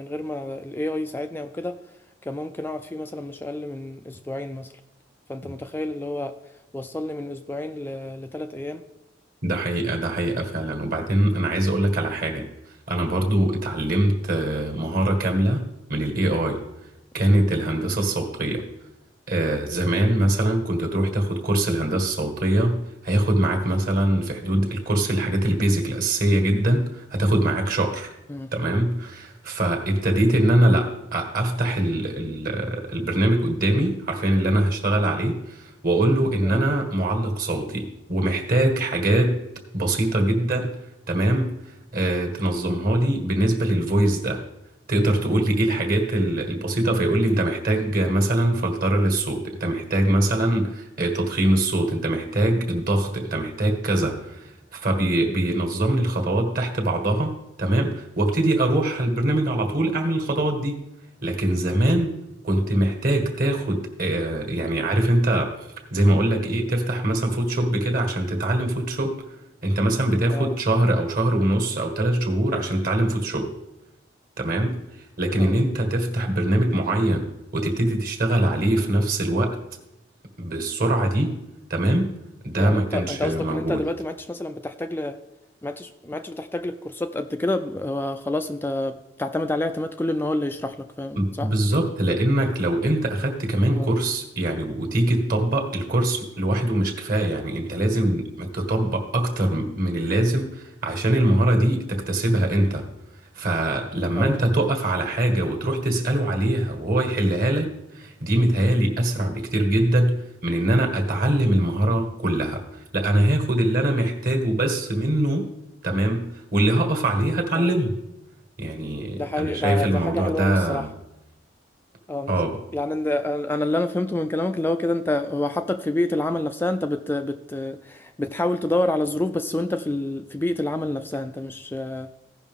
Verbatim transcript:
من غير ما ال إيه آي يساعدني او كده كان ممكن اقعد فيه مثلا مش اقل من اسبوعين مثلا. فانت متخيل اللي هو وصلني من اسبوعين ل- لثلاث ايام. ده حقيقة ده حقيقة فعلا. وبعدين أنا عايز أقول لك على حاجة، أنا برضو اتعلمت آه، مهارة كاملة من ال إيه آي، كانت الهندسة الصوتية. آه، زمان مثلا كنت تروح تاخد كورس الهندسة الصوتية، هياخد معاك مثلا في حدود الكورس الحاجات البيزك الأساسية جدا، هتاخد معاك شهر. مم. تمام. فابتديت إن أنا لا أ- أفتح ال ال البرنامج قدامي عارفين اللي أنا هشتغل عليه، وأقول له إن أنا معلق صوتي ومحتاج حاجات بسيطة جدا. تمام. آه تنظمها لي بالنسبة للفويس ده، تقدر تقول لي ايه الحاجات ال- البسيطة، فيقول لي انت محتاج مثلا فلترة للصوت، انت محتاج مثلا آه، تضخيم الصوت، انت محتاج الضغط، انت محتاج كذا. فبينظم لي الخطوات تحت بعضها. تمام. وابتدي اروح على البرنامج على طول اعمل الخطوات دي. لكن زمان كنت محتاج تاخد آه، يعني عارف انت زي ما اقول لك ايه، تفتح مثلا فوتوشوب كده عشان تتعلم فوتوشوب، انت مثلا بتاخد اه شهر او شهر ونص او ثلاث شهور عشان تتعلم فوتوشوب. تمام. لكن ان اه انت تفتح برنامج معين وتبتدي تشتغل عليه في نفس الوقت بالسرعة دي، تمام، ده يعني ما انت انت كانش قصدك ان انت موجود. دلوقتي ما عدتش مثلا بتحتاج ل ما عدتش ما عدتش بتحتاج للكورسات قد كده. هو خلاص انت بتعتمد عليه اعتماد كلي ان هو اللي يشرح لك، فاهم صح؟ بالظبط، لانك لو انت اخدت كمان اه كورس يعني وتيجي تطبق الكورس لوحده مش كفاية، يعني انت لازم تطبق اكتر من اللازم عشان المهارة دي تكتسبها انت. فلما انت اه تقف على حاجة وتروح تسأله عليها وهو يحلها لك، دي متهيالي اسرع بكتير جدا من ان انا اتعلم المهارة كلها. لا، انا هاخد اللي انا محتاجه بس منه. تمام. واللي هقف عليه اه هتعلمه. يعني ده انا حقيقي، شايف ده ده حاجة الموضوع حلوة أوي ده. الصراحة. اه بالظبط. اه يعني انت- انا اللي انا فهمته من كلامك اللي هو كده انت هو حطك في بيئة العمل نفسها، انت بت بت بتحاول تدور على الظروف بس وانت في ال... في بيئة العمل نفسها، انت مش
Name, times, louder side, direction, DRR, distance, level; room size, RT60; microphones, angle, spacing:
voice 1, 0.0-1.8 2.2-4.7 5.3-6.4 6.7-8.8 28.3-28.5 36.4-36.7 70.3-70.5 75.4-75.5 82.6-85.2 85.6-91.5 93.7-93.9 104.1-104.4 117.5-117.7 119.2-120.9 122.1-122.4 122.7-132.1, left 1 dB, 10° left, 7 dB, 0.3 m, -28 dB
voice 2, 9.4-12.5 12.9-16.6 17.1-18.7 19.3-28.1 28.5-39.5 39.7-40.8 41.1-41.5 41.9-44.4 44.9-60.8 61.2-62.2 62.4-65.6 65.9-69.2 69.6-73.5 74.4-74.8 75.2-79.6 80.4-81.4 81.7-82.1 82.4-83.8 91.2-102.9 103.3-115.5 115.8-118.0 118.6-120.9 122.3-122.6, right 1 dB, 50° right, 4 dB, 1.5 m, -23 dB
16.0 x 5.8 x 3.6 m, 0.90 s
head